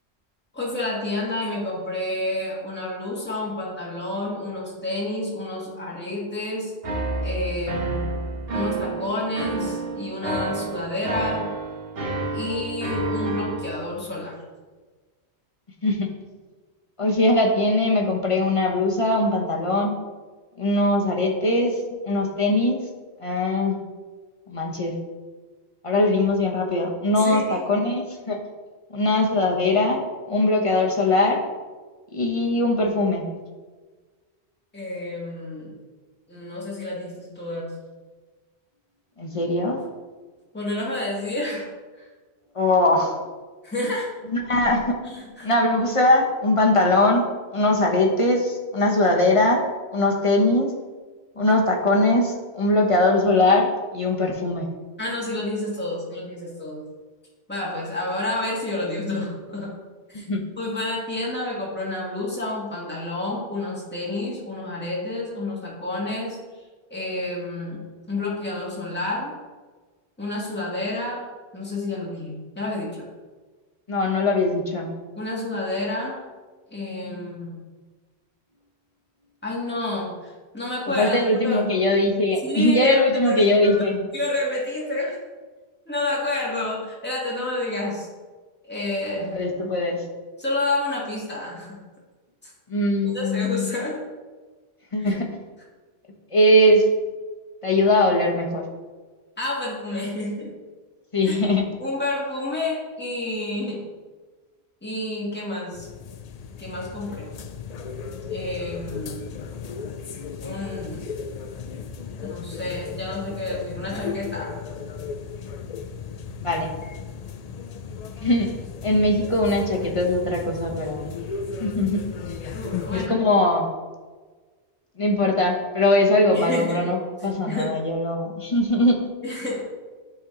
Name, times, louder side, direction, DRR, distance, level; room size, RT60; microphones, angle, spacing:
voice 1, 0.5-6.7 7.2-8.1 8.5-11.5 12.3-14.4 27.2-27.6 34.7-35.8 36.3-37.7 40.5-41.7 42.0-42.1 43.6-44.1 45.0-45.5 55.0-56.8 57.5-59.8 60.1-60.2 60.6-66.4 66.9-67.8 68.1-69.3 70.2-71.2 71.5-73.1 75.2-76.2 76.7-77.6 79.4-81.7 82.4-83.0 83.3-83.8 84.1-85.2 85.9-88.1 88.7-89.3 90.4-91.8 92.4-92.5 93.1-94.0 95.0-95.1 99.4-100.5 101.2-101.3 101.8-103.8 104.8-105.9 106.6-107.3 108.3-109.3 110.4-111.0 112.2-114.5 122.5-123.3 126.3-126.9 127.5-127.8 129.2-129.6, left 2 dB, 10° left, -5 dB, 1.9 m, -29 dB
sound 1, 6.8-13.7, right 2 dB, 60° right, 1.5 m, -29 dB
voice 2, 17.0-20.0 20.6-21.8 22.1-22.8 23.2-23.8 24.5-25.0 25.8-28.4 28.9-30.0 30.3-31.4 32.1-33.3 39.2-39.9 42.5-43.1 44.3-45.0 45.4-49.6 49.9-50.7 51.4-54.7 60.1-60.4 73.9-74.9 80.9-84.1 89.3-90.0 92.7-93.7 94.9-95.3 96.3-96.9 97.6-98.6 101.1-101.7 116.4-116.7 118.1-118.6 118.8-121.2 121.6-122.0 122.9-123.7 125.0-129.0, left 1 dB, 30° left, 0 dB, 1.1 m, -21 dB
sound 2, 105.7-123.1, left 6 dB, 55° left, 0.4 m, -35 dB
11.0 x 4.5 x 3.8 m, 1.4 s
omnidirectional pair, 1.1 m